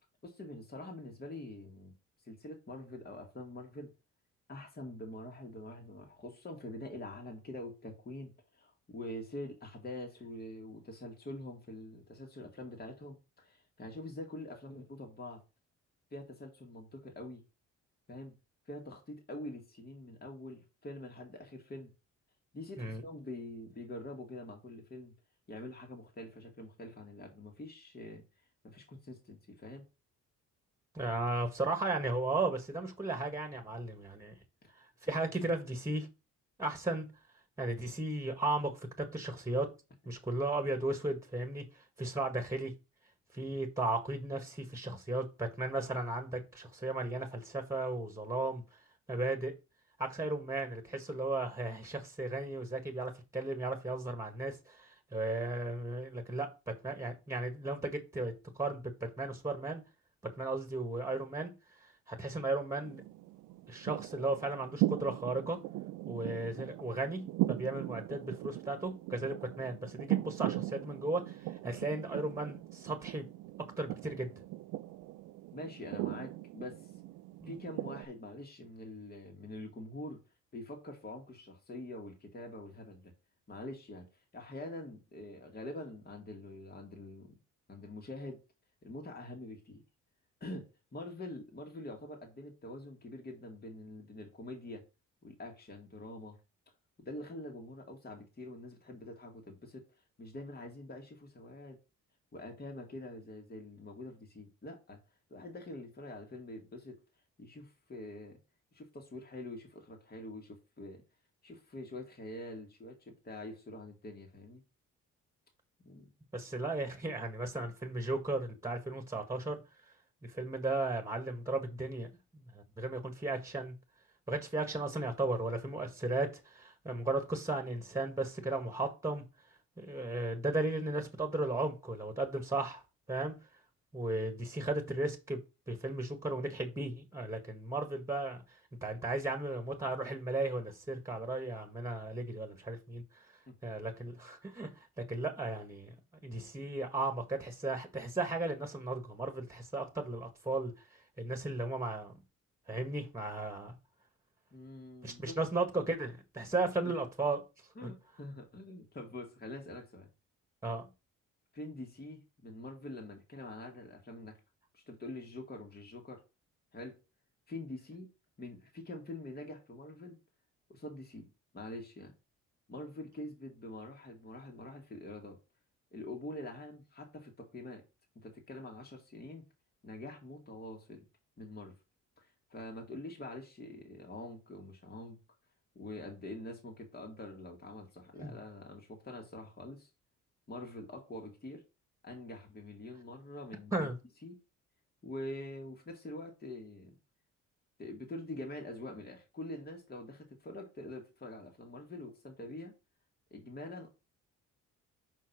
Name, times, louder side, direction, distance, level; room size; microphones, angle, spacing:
voice 1, 0.2-1.9 2.2-3.9 4.5-15.4 16.1-17.4 18.1-18.3 18.7-21.9 22.5-25.1 25.5-28.2 28.6-29.8 75.5-77.0 77.5-80.2 80.5-83.1 83.5-87.3 87.7-88.4 88.8-89.8 90.4-94.8 95.2-96.4 97.0-101.8 102.3-105.0 105.3-107.0 107.4-108.4 108.7-111.0 111.4-114.6 115.8-116.1 143.5-143.7 154.5-155.4 156.8-156.9 157.8-160.1 161.5-164.4 164.7-166.2 166.7-167.0 167.5-168.1 168.4-170.2 170.7-171.3 171.5-172.1 172.7-175.4 175.9-177.8 178.2-179.4 179.8-181.0 181.4-181.7 182.2-185.2 185.8-189.9 190.5-191.6 192.0-193.9 194.2-194.4 195.0-197.0 197.8-202.7 203.3-203.9, left 1 dB, 30° left, 2.1 m, -45 dB
voice 2, 30.9-34.4 35.0-36.1 36.6-37.1 37.6-39.7 40.1-41.7 42.0-42.7 43.3-48.6 49.1-49.5 50.0-59.8 60.2-61.5 61.8-63.0 63.7-65.6 66.1-73.2 73.8-74.3 77.4-77.5 116.3-119.6 120.2-123.7 124.3-129.2 129.8-132.8 133.1-133.4 133.9-135.4 135.7-138.4 138.8-143.2 143.6-144.7 145.1-145.9 146.2-150.7 151.2-152.1 152.7-153.7 155.0-157.4 157.8-157.9 160.6-160.9 188.2-188.3 193.7-194.0, right 2 dB, 10° right, 1.8 m, -35 dB
sound 1, 62.8-78.1, right 17 dB, 90° right, 0.5 m, -39 dB
5.7 x 4.6 x 6.0 m
cardioid pair, 90°, 30 cm